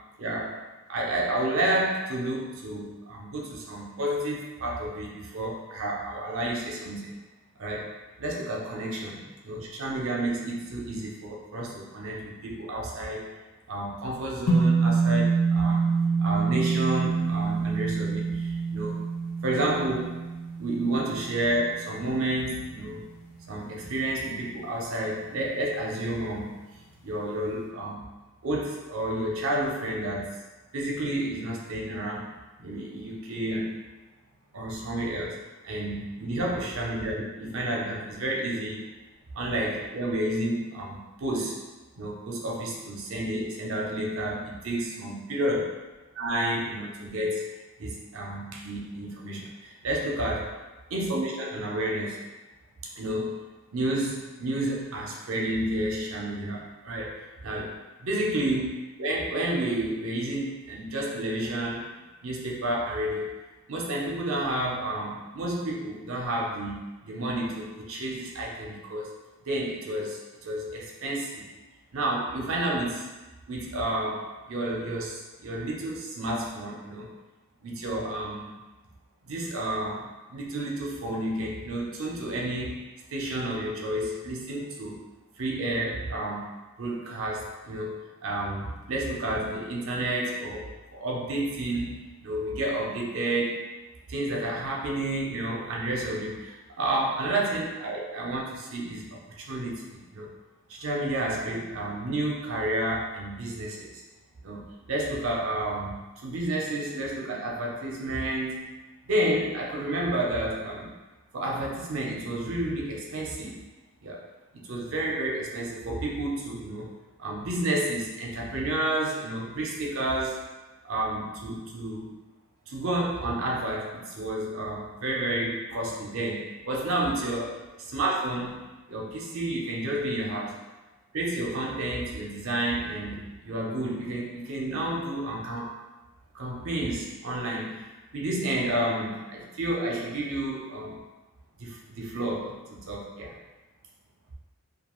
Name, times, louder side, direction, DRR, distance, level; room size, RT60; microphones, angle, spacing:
voice 1, 0.2-0.6 0.9-7.1 7.6-7.9 8.2-13.3 13.7-15.9 16.2-19.0 19.4-20.1 20.6-23.1 23.5-26.5 27.0-28.0 28.4-30.4 30.7-32.3 32.6-33.9 34.5-38.9 39.3-41.6 42.0-45.6 46.2-47.5 47.8-50.6 50.9-52.2 53.0-53.4 53.7-57.7 58.0-61.9 62.2-63.3 63.7-69.1 69.5-71.5 71.9-73.1 73.5-77.1 77.6-78.6 79.2-82.8 83.1-85.0 85.4-86.5 86.8-93.7 94.1-100.3 100.7-103.9 104.4-108.6 109.0-110.9 111.3-113.6 114.0-114.2 114.6-116.9 117.2-120.4 120.8-122.1 122.7-127.6 127.9-128.6 128.9-130.6 131.1-135.7 136.3-141.0 141.6-143.4, right 1 dB, 75° right, -2 dB, 0.6 m, -30 dB
sound 1, 14.5-22.9, right 4 dB, 75° left, 0.6 m, -26 dB
2.4 x 2.3 x 3.0 m, 1.1 s
head